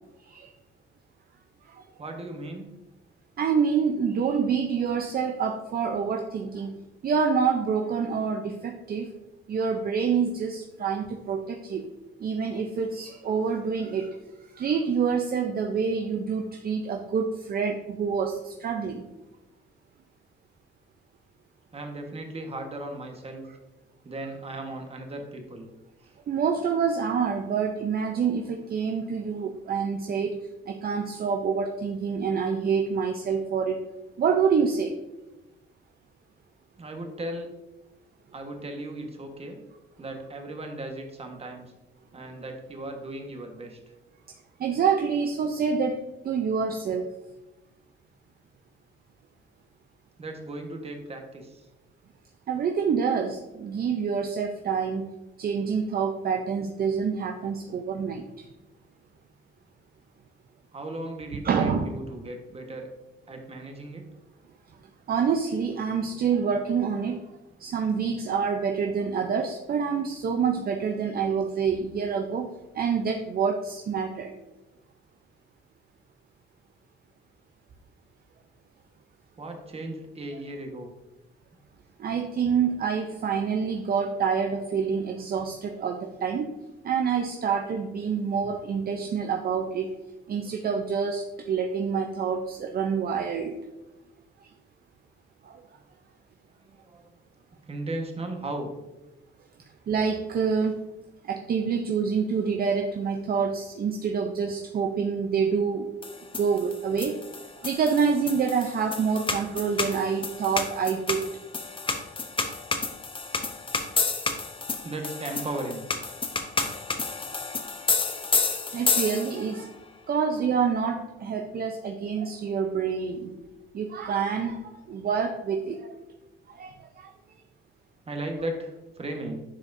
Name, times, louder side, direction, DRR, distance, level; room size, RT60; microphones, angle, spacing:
voice 1, 2.0-2.7 21.7-23.4 24.0-25.7 26.0-26.1 36.8-37.5 38.3-39.6 40.0-41.6 42.1-43.8 50.2-51.7 60.7-62.9 63.3-64.0 79.4-80.9 96.6-97.1 97.7-98.7 113.7-113.8 114.8-115.8 128.1-129.4, right 1 dB, 30° right, 3 dB, 1.3 m, -36 dB
voice 2, 3.4-6.7 7.0-9.1 9.5-11.9 12.2-14.2 14.5-19.0 26.3-33.8 34.2-34.9 44.6-47.1 52.5-58.5 61.4-62.0 65.1-67.2 67.6-72.5 72.7-74.3 82.0-86.5 86.8-89.9 90.3-93.6 94.4-94.5 95.4-95.6 99.9-100.8 101.2-105.9 106.4-107.2 107.6-111.3 118.7-119.7 120.1-123.3 123.7-125.9 126.5-127.1, right 6 dB, 50° right, 4 dB, 0.6 m, -27 dB
sound 1, 106.0-119.5, left 4 dB, 25° left, 0.7 m, -30 dB
10.0 x 4.8 x 2.6 m, 1.0 s
cardioid pair, 90°, 20 cm